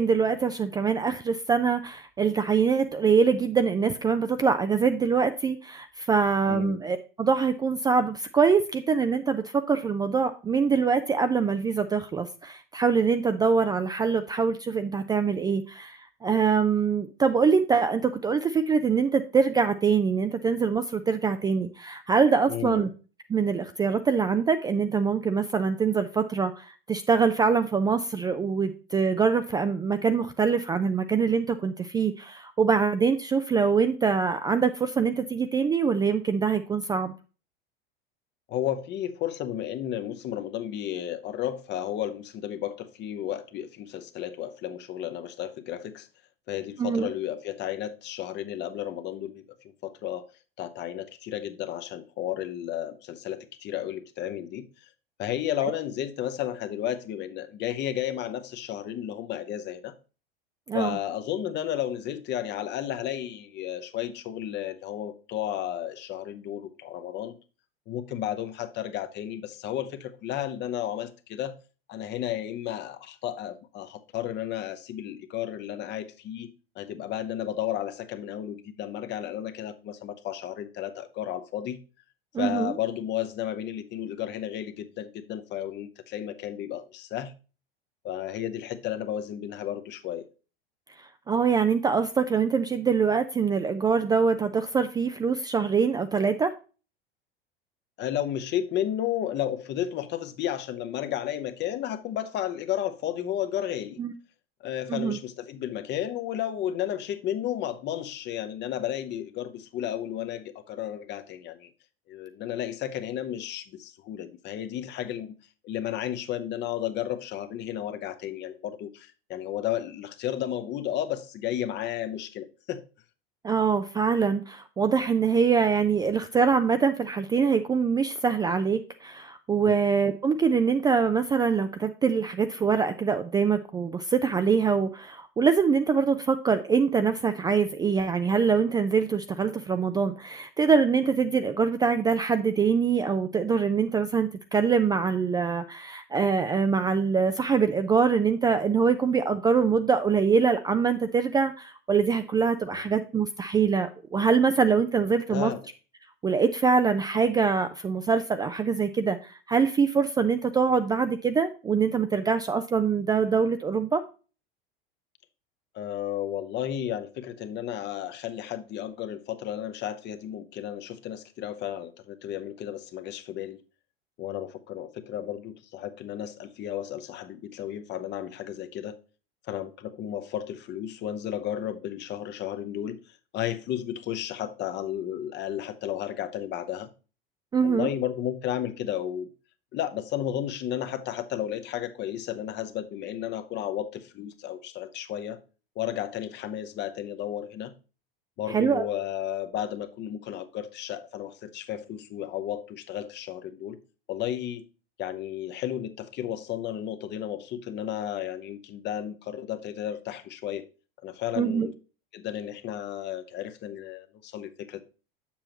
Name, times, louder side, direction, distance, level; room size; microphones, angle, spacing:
voice 1, 0.0-22.9 23.3-37.1 46.8-47.1 55.6-55.7 60.7-61.0 82.3-82.7 91.3-96.5 104.0-104.1 104.9-105.2 123.4-155.5 156.2-164.0 187.5-187.9 198.5-198.9 211.4-211.7, right 5 dB, 15° right, 0.4 m, -24 dB
voice 2, 6.5-6.8 22.5-22.9 38.5-46.1 46.5-49.4 49.8-50.2 50.6-54.9 55.2-59.9 60.7-67.3 67.9-71.5 71.9-76.5 76.8-81.8 82.4-87.3 88.0-90.3 98.0-104.0 104.6-111.7 112.1-115.3 115.6-122.8 129.6-129.7 152.7-152.8 155.3-155.6 165.7-173.6 174.2-179.0 179.5-186.9 187.6-189.3 189.7-195.4 195.8-197.7 198.4-203.8 204.1-204.6 205.0-210.6 211.0-211.7 212.1-214.8, left 11 dB, 35° left, 0.8 m, -33 dB
7.5 x 7.0 x 2.9 m
figure-of-eight pair, 85°, 30 cm